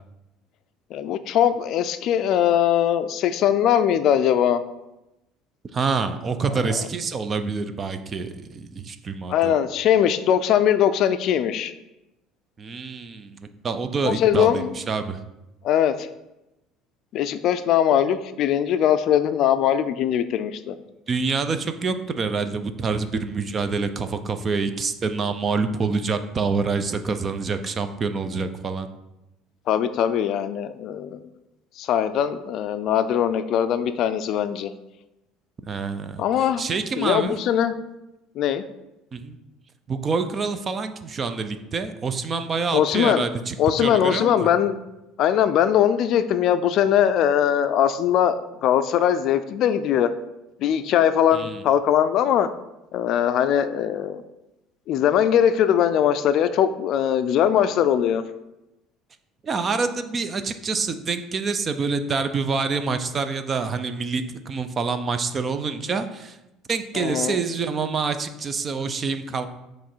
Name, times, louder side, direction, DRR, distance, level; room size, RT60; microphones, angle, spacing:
voice 1, 0.9-4.6 6.6-6.9 9.3-11.7 14.0-14.7 15.6-16.1 17.1-20.8 29.7-31.2 31.8-34.7 36.2-36.6 37.0-37.7 38.4-38.6 42.7-43.3 43.6-44.8 45.2-50.1 50.6-52.5 52.9-54.2 54.9-58.2 66.9-67.4, left 9 dB, 55° left, 11 dB, 0.4 m, -21 dB
voice 2, 5.7-9.6 12.6-13.4 13.6-15.2 21.1-28.9 35.7-37.4 39.1-39.4 39.9-44.5 51.3-51.6 59.4-66.4 66.7-69.5, right 4 dB, 30° right, 9 dB, 0.4 m, -27 dB
7.3 x 3.1 x 4.5 m, 0.94 s
cardioid pair, 130°, 0 cm